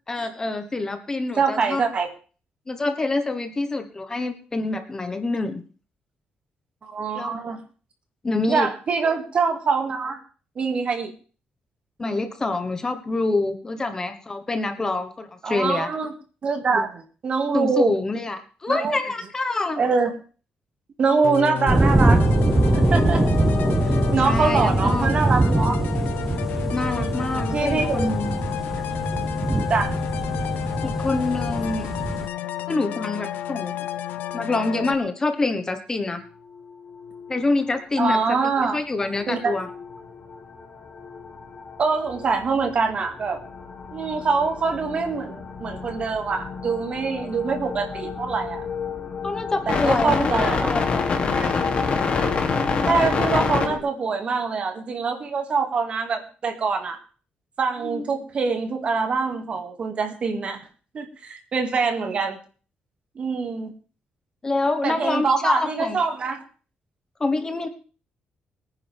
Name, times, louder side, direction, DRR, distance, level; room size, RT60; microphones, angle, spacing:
voice 1, 0.1-1.8 2.7-5.6 7.1-7.6 8.2-8.7 12.0-15.9 17.5-19.8 24.2-25.1 26.7-28.4 30.8-31.9 32.7-33.9 34.3-36.2 37.3-39.7 49.2-51.0 57.8-58.0 64.4-66.0 67.2-67.7, left 2 dB, 20° left, 7 dB, 1.3 m, -26 dB
voice 2, 1.4-2.1 6.8-7.6 8.5-10.2 10.6-11.1 15.4-16.1 16.4-17.9 18.7-19.0 19.8-20.1 21.0-22.2 22.7-23.3 24.1-25.8 27.0-28.1 29.7-29.9 38.0-38.8 39.3-39.6 41.8-43.4 43.9-48.6 49.7-50.7 51.4-51.5 52.9-57.0 57.6-60.6 60.9-62.4 63.2-63.7 64.8-66.4, right 4 dB, 40° right, 5 dB, 2.2 m, -24 dB
sound 1, 21.2-34.9, left 10 dB, 90° left, 0.9 m, -29 dB
sound 2, 21.7-32.3, right 2 dB, 10° right, 0.6 m, -23 dB
sound 3, 36.5-37.4 38.1-38.3 39.2-53.8, left 5 dB, 40° left, 2.8 m, -28 dB
23.5 x 10.0 x 3.5 m, 0.39 s
cardioid pair, 160°, 3 cm